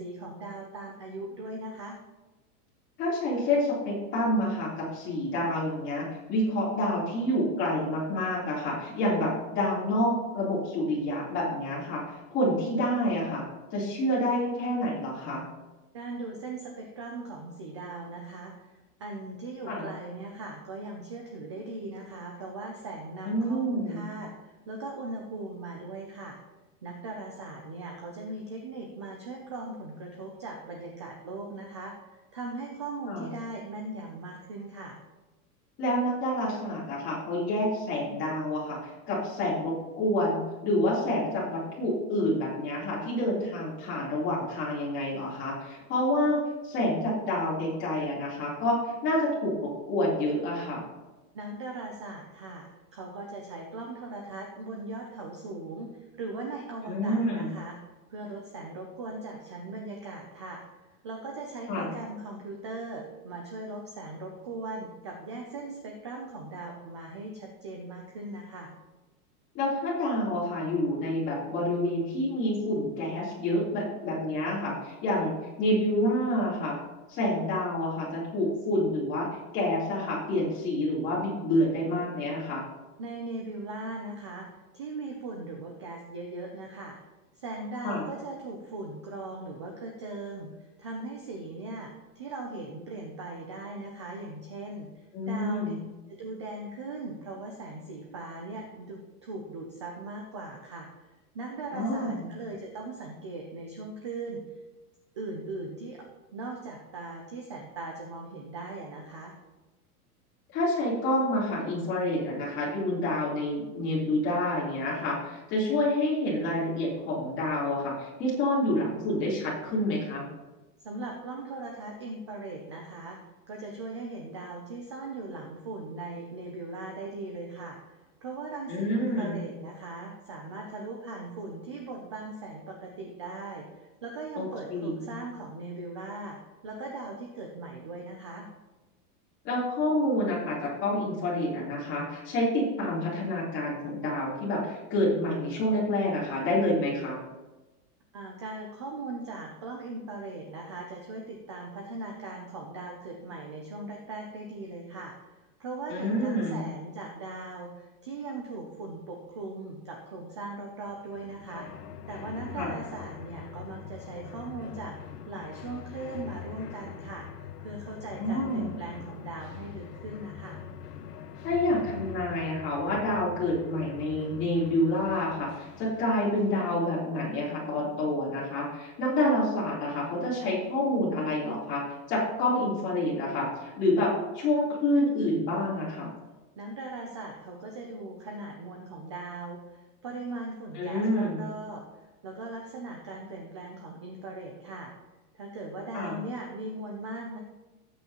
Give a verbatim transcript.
สีของดาวตามอายุด้วยนะคะถ้าใช้เส้นสเปกตรัมอะค่ะกับสีดาวอย่างเงี้ยวิเคราะห์ดาวที่อยู่ไกลมากๆอะค่ะอย่างแบบดาวนอกระบบสุริยะแบบเนี้ยค่ะผลที่ได้อะค่ะจะเชื่อได้แค่ไหนเหรอคะการดูเส้นสเปกตรัมของสีดาวนะคะอันที่อยู่ไกลค่ะเนี่ยค่ะก็ยังเชื่อถือได้ดีนะคะเพราะว่าแสงอืนำข้อมูลธามตุแล้วก็อุณหภูมิมาด้วยค่ะนักดาราศาสตร์เนี่ยเขาจะมีเทคนิคมาช่วยกรองผลกระทบจากบรรยากาศโลกนะคะทำให้ข้อมูลที่ค่ะได้แม่นยำมากขึ้นค่ะ แล้วนักดาราศาสตร์อะค่ะเขาแยกแสงดาวอะค่ะกับแสงรบกวนหรือว่าแสงจากวัตถุอื่นแบบเนี้ยค่ะที่เดินทางผ่านระหว่างทางยังไงเหรอคะเพราะว่าแสงจากดาวไกลๆอะนะคะก็น่าจะถูกรบกวนเยอะอะค่ะนักดาราศาสตร์ค่ะเขาก็จะใช้กล้องโทรทัศน์บนยอดเขาสูงหรือว่าในอวอืกาศนะมคะเพื่อลดแสงรบกวนจากชั้นบรรยากาศค่ะเราก็จะใช้โปรแกรค่ะ มคอมพิวเตอร์มาช่วยลบแสงรบกวนกับแยกเส้นสเปกตรัมของดาวออกมาให้ชัดเจนมากขึ้นนะคะ แล้วถ้าดาวอะค่ะอยู่ในแบบบริเวณที่มีฝุ่นแก๊สเยอะแบบแบบเนี้ยค่ะอย่างเนบิวลาอะค่ะแสงดาวอะค่ะจะถูกฝุ่นหรือว่าแก๊สอะค่ะเปลี่ยนสีหรือว่าบิดเบือนได้มากไหมอะคะในเนบิวลานะคะที่มีฝุ่นหรือว่าแก๊สเยอะๆนะคะแสงดาวก็ค่ะจะถูกฝุ่นกรองหรือว่ากระเจิงทำให้สีเนี่ยที่เราเห็นเปลี่ยนไปได้นะคะอย่างเช่นอืดาวเนี่ยมจะดูแดงขึ้นเพราะว่าแสงสีฟ้าเนี่ยดูถูกดูดซับมากกว่าค่ะนักดาอ๋อราศาสตร์ก็เลยจะต้องสังเกตในช่วงคลื่นอื่นๆที่นอกจากตาที่แสงตาจะมองเห็นได้อะนะคะ ถ้าใช้กล้องอะค่ะอินฟราเรดอะนะคะดูดาวในเนบิวลาอย่างเงี้ยค่ะจะช่วยให้เห็นรายละเอียดของดาวอะค่ะที่ซ่อนอยู่หลังฝุ่นได้ชัดขึ้นไหมคะสำหรับกล้องโทรทัศน์อินฟราเรดนะคะก็จะช่วยให้เห็นดาวที่ซ่อนอยู่หลังฝุ่นในเนบิวลาได้ดีเลยค่ะเพราะว่ารังอืสีอินฟราเรดมนะคะสามารถทะลุผ่านฝุ่นที่บดบังแสงปกติได้แล้วก็ยังโอเค เปิดโครงสร้างของเนบิวลาแล้วก็ดาวที่เกิดใหม่ด้วยนะคะ แล้วข้อมูลน่ะค่ะจากกล้องอินฟราเรดอะนะคะใช้ติดตามพัฒนาการของดาวที่แบบเกิดใหม่ในช่วงแรกๆอะค่ะได้เลยไหมคะอ่าการข้อมูลจากกล้องอินฟราเรดนะคะจะช่วยติดตามพัฒนาการของดาวเกิดใหม่ในช่วงแรกๆได้ดีเลยค่ะเพราะว่าอืเห็นทั้งแสมงจากดาวที่ยังถูกฝุ่นปกคลุมกับโครงสร้างรอบๆด้วยนะคะแต่ว่านักดาราค่ะศาสตร์เนี่ยก็มักจะใช้ข้อมูลจากหลายช่วงคลื่นมาร่วมกันค่ะเพื่อเข้าใจอ๋อการเปลี่ยนแปลงของดาวให้ลึกขึ้นนะคะ ถ้าอยากทำนายอะค่ะว่าดาวเกิดใหม่ใน Nebula อะค่ะจะกลายเป็นดาวแบบไหนอะค่ะตอนโตอะนะคะนักดาราศาสตร์อะค่ะเขาจะใช้ข้อมูลอะไรเหรอคะจากกล้องอินฟราเรดอะค่ะหรือแบบช่วงคลื่นอื่นบ้างอะค่ะนักดาราศาสตร์เขาก็จะดูขนาดมวลของดาว ปริมาณฝุ่นอืแก๊สรมอบๆแล้วก็ลักษณะการเปลี่ยนแปลงของอินฟราเรดค่ะ ถ้าเกิดว่าดาวค่ะ เนี่ยมีมวลมาก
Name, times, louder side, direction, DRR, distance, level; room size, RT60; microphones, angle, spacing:
voice 1, 0.0-2.0 15.9-18.7 19.0-26.4 26.8-35.0 51.3-52.7 52.9-57.8 58.1-60.6 61.0-68.7 83.0-84.5 84.7-87.0 87.3-95.7 96.1-100.9 101.3-104.4 105.1-109.3 120.8-123.2 123.5-127.8 128.2-136.4 136.6-138.5 148.1-155.1 155.6-161.7 162.1-164.9 165.3-170.6 186.6-191.8 192.2-194.9 195.3-197.4, right 2 dB, 20° right, 1 dB, 0.4 m, -39 dB
voice 2, 3.0-12.0 12.3-13.4 13.7-15.5 19.7-19.9 23.2-24.0 33.1-33.3 35.8-38.8 39.1-50.8 56.9-57.5 61.7-61.9 69.6-75.3 75.6-76.8 77.1-79.3 79.5-82.6 87.8-88.0 95.1-95.8 101.7-102.3 110.5-120.3 128.7-129.4 134.4-135.1 139.4-147.2 155.9-156.7 162.6-162.7 168.2-168.8 171.4-181.8 182.1-186.1 190.7-191.5 195.9-196.2, left 1 dB, 25° left, -6 dB, 3.3 m, -28 dB
sound 1, 160.9-176.7, left 8 dB, 85° left, 1.1 m, -43 dB
17.5 x 8.2 x 2.9 m, 1.1 s
supercardioid pair, 170°, 46 cm